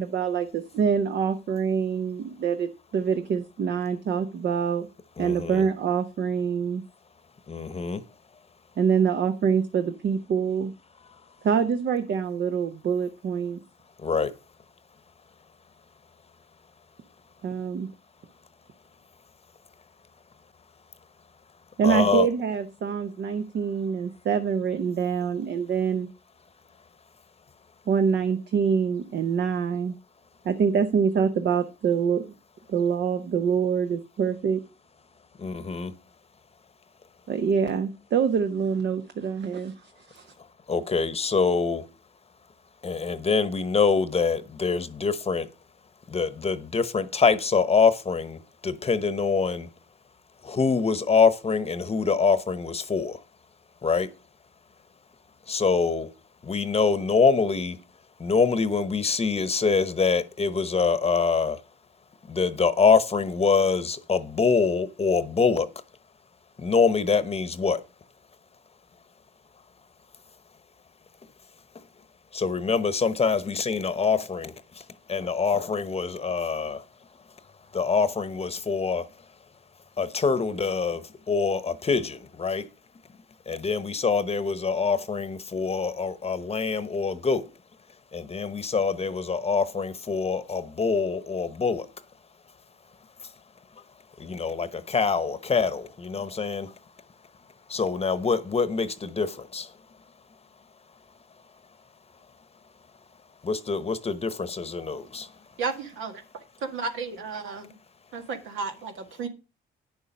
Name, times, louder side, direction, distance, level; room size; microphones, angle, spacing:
voice 1, 0.0-4.9 5.2-6.8 8.8-10.7 11.4-13.6 17.4-17.9 21.8-26.1 27.9-30.0 30.4-32.3 32.7-34.6 37.3-40.3, right 6 dB, 60° right, 0.8 m, -25 dB
voice 2, 5.2-5.6 7.5-8.0 14.0-14.3 21.8-22.3 35.4-35.9 40.7-41.9 42.8-45.5 46.1-49.7 50.4-53.2 53.8-54.1 55.5-56.1 56.4-57.8 58.2-61.6 62.3-65.7 66.6-67.8 72.3-74.5 75.1-76.8 77.7-79.1 80.0-82.6 83.5-87.4 88.1-91.9 94.2-96.7 97.7-99.7 103.4-105.3, left 5 dB, 30° left, 0.9 m, -25 dB
voice 3, 105.6-106.2 106.7-107.7 108.1-109.3, right 4 dB, 85° right, 1.9 m, -33 dB
9.6 x 7.1 x 5.2 m
cardioid pair, 90°, 20 cm